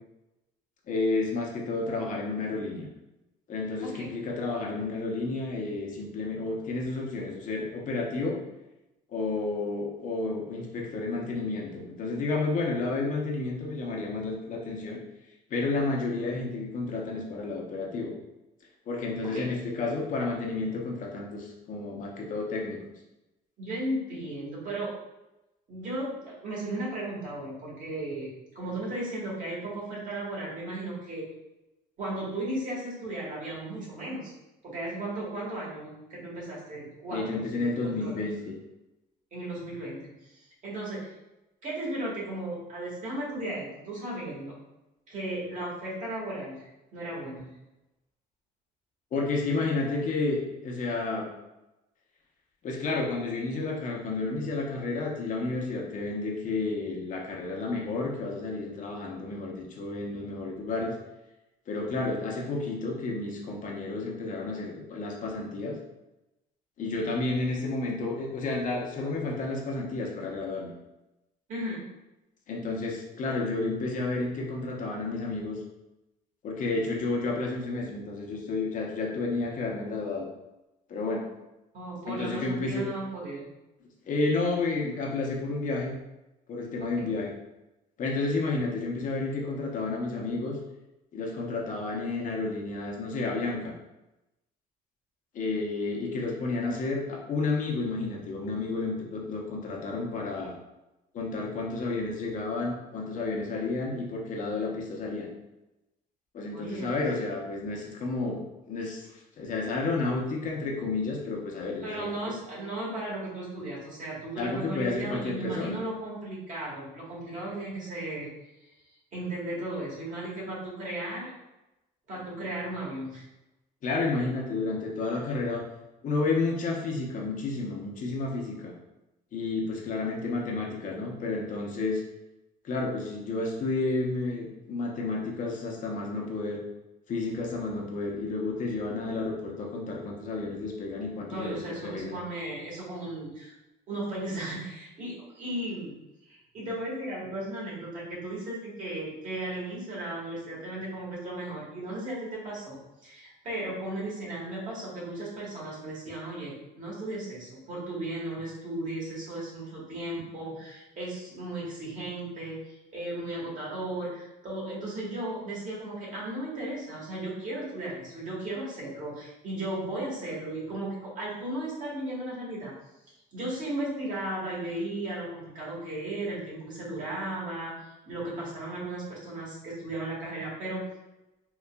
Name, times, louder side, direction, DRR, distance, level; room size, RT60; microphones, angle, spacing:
voice 1, 0.9-2.9 3.5-8.4 9.1-15.0 15.5-18.1 18.9-22.8 37.1-38.5 49.1-51.3 52.6-60.9 61.7-65.8 66.8-70.7 72.5-75.6 76.4-80.3 80.9-81.3 82.1-82.9 84.1-85.9 86.5-87.3 88.0-90.6 91.1-93.7 95.3-100.5 101.1-105.3 106.3-108.4 108.7-109.1 109.4-112.1 114.4-115.8 123.8-125.6 126.0-128.7 129.3-132.0 132.6-136.6 137.1-142.2, left 3 dB, 50° left, -1 dB, 0.7 m, -31 dB
voice 2, 23.6-24.9 25.7-31.3 32.0-34.3 34.6-38.2 39.3-41.1 41.6-44.5 45.1-47.6 71.5-71.9 81.7-83.5 86.8-87.0 106.5-107.0 111.8-118.3 118.6-118.7 119.1-121.3 122.1-123.2 141.3-143.5 143.9-145.9 146.2-172.7 173.3-177.7 178.0-180.8, right 1 dB, 50° right, -6 dB, 1.4 m, -35 dB
3.8 x 2.3 x 2.2 m, 0.97 s
cardioid pair, 110°, 17 cm